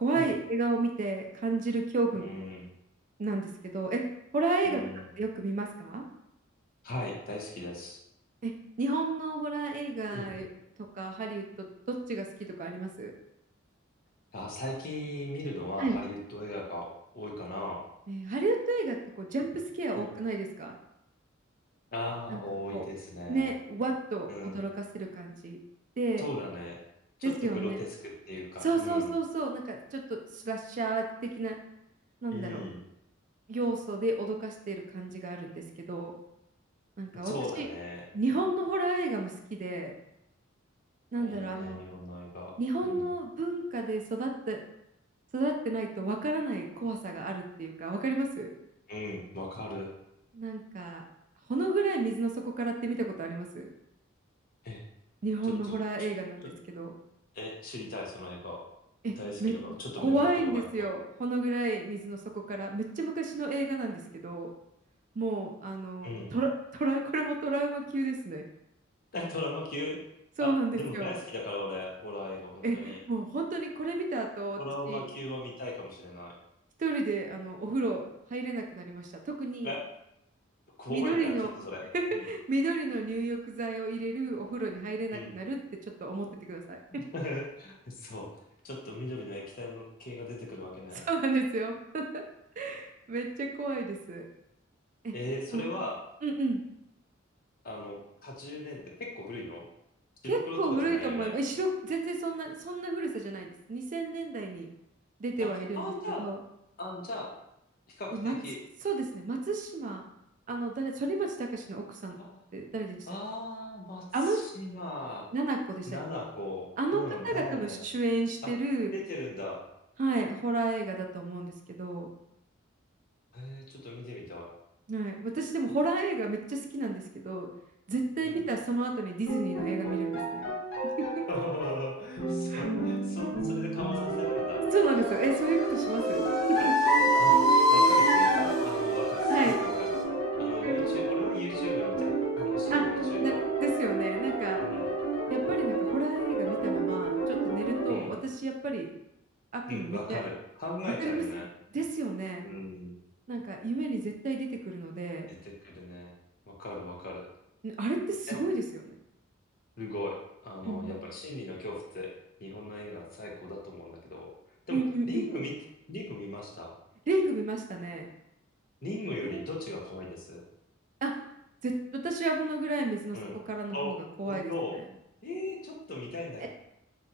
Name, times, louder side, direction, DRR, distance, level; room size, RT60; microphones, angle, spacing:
voice 1, 0.0-2.2 3.2-4.0 4.3-4.8 5.2-6.0 8.4-8.5 8.8-10.5 10.9-13.1 15.8-16.0 18.1-20.8 22.3-22.4 22.7-22.8 23.3-25.6 26.0-26.2 27.2-27.8 28.6-31.6 32.2-32.6 33.5-36.1 37.0-37.7 38.1-39.9 41.1-41.8 42.6-44.6 45.3-48.5 50.3-51.0 51.5-53.7 55.2-56.9 59.0-59.1 59.4-59.5 60.0-64.5 65.2-68.4 70.4-71.1 72.6-74.6 74.9-75.1 76.8-78.0 78.3-79.7 80.9-81.5 81.9-85.6 86.0-86.8 90.9-92.2 92.6-94.3 95.0-95.1 95.5-95.7 96.2-96.6 100.2-104.7 105.2-105.9 106.2-106.4 108.1-108.3 108.8-110.0 110.5-112.2 112.5-113.1 114.1-114.4 115.3-116.0 116.8-118.9 120.0-122.1 124.9-127.5 127.9-130.5 131.0-131.3 132.5-132.7 134.7-136.6 139.3-139.6 140.6-140.9 142.7-142.8 143.2-144.6 145.3-148.9 149.5-150.2 151.0-151.2 151.7-152.5 153.3-155.3 157.6-159.0 160.6-161.0 164.7-165.3 167.1-168.1 169.2-169.5 171.0-171.2 171.6-173.2 173.5-174.5 176.4-176.5, right 3 dB, 40° right, 3 dB, 0.4 m, -32 dB
voice 2, 2.1-2.6 4.6-5.1 6.8-8.0 10.1-10.3 14.3-16.9 17.1-17.8 19.9-20.1 21.9-23.5 24.3-24.6 26.2-26.8 27.2-29.1 32.3-32.8 37.2-38.0 41.2-42.5 42.8-43.1 48.9-49.9 54.6-54.8 55.4-55.7 56.4-56.5 57.3-58.6 59.2-60.9 66.0-66.3 69.1-70.0 70.4-73.0 74.6-76.3 79.6-79.8 80.8-81.3 81.6-81.8 82.1-82.3 85.1-85.3 86.9-88.3 88.6-91.0 95.1-96.0 97.6-99.7 100.2-101.3 105.4-105.5 105.8-106.3 106.8-107.3 108.0-108.6 112.2-112.4 113.1-115.3 115.9-117.8 118.4-118.5 118.9-119.6 123.3-124.5 128.2-128.4 131.3-134.6 136.6-136.7 137.0-139.9 140.4-143.4 144.6-144.9 147.9-148.1 149.7-151.5 152.4-153.0 155.3-156.1 156.6-157.2 158.3-158.4 159.8-160.2 160.4-162.1 162.4-164.3 164.7-164.8 165.0-165.5 165.9-166.7 168.8-170.4 173.1-173.4 173.7-174.0 174.2-174.8 175.2-176.5, left 1 dB, 45° left, 0 dB, 0.6 m, -38 dB
sound 1, 129.3-147.9, right 3 dB, 80° left, 0.9 m, -31 dB
sound 2, 134.7-140.0, equal, ahead, 0.9 m, -25 dB
2.7 x 2.3 x 3.9 m, 0.81 s
head